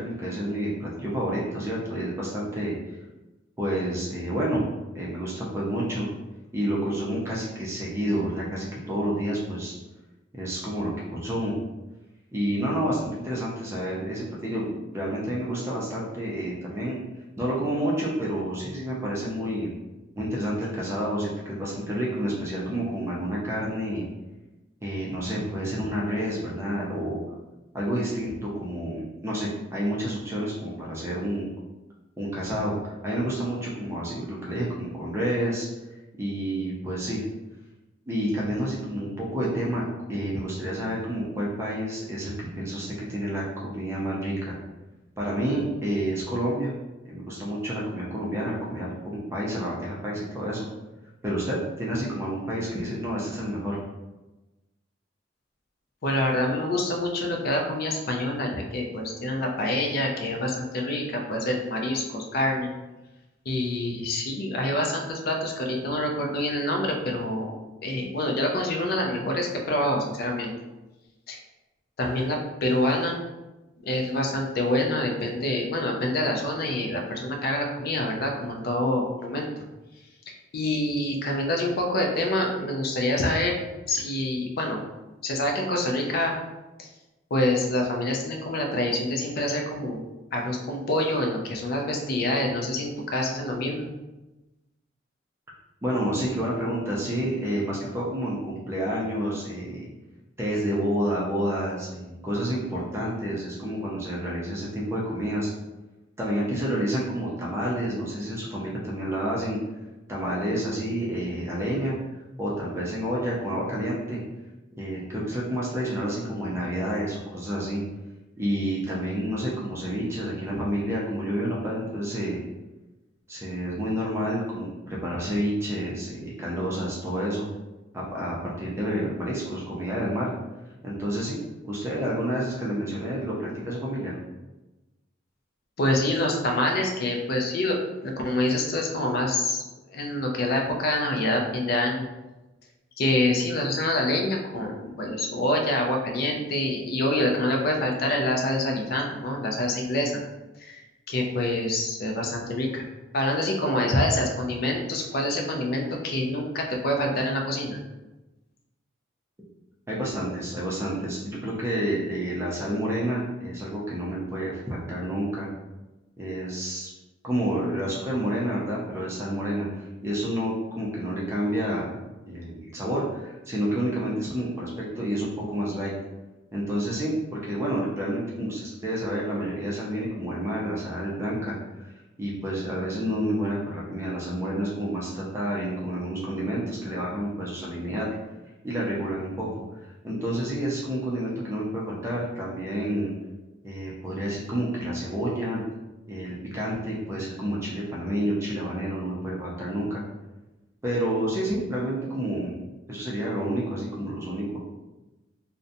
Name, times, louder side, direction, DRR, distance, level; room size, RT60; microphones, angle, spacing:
voice 1, 0.0-2.8 3.6-4.6 4.9-6.1 6.5-9.7 10.3-11.6 12.3-17.0 17.4-19.7 20.2-24.0 24.8-27.2 27.7-31.5 32.2-35.7 36.2-37.2 38.1-39.8 40.1-44.5 45.2-46.7 47.1-50.7 51.2-53.8 95.8-99.9 100.4-105.5 106.2-109.6 110.1-112.0 112.4-114.2 114.8-117.8 118.4-122.4 123.3-127.5 127.9-130.3 130.8-134.2 159.9-165.5 166.2-166.9 167.2-175.9 176.5-181.9 182.2-188.1 188.6-189.6 190.0-193.1 193.6-195.6 196.1-200.0 200.8-202.6 202.9-204.6, right 1 dB, 15° right, -5 dB, 0.4 m, -29 dB
voice 2, 56.0-61.0 61.3-62.7 63.5-67.5 67.8-70.5 71.3-71.4 72.0-73.1 73.8-79.5 80.5-83.6 83.9-84.8 85.2-86.3 86.8-86.9 87.3-90.0 90.3-93.9 135.8-137.8 138.0-139.6 139.9-142.0 143.0-150.2 150.6-150.8 151.1-152.8 153.1-157.8, left 1 dB, 55° left, 2 dB, 0.4 m, -26 dB
2.5 x 2.1 x 2.6 m, 1.1 s
head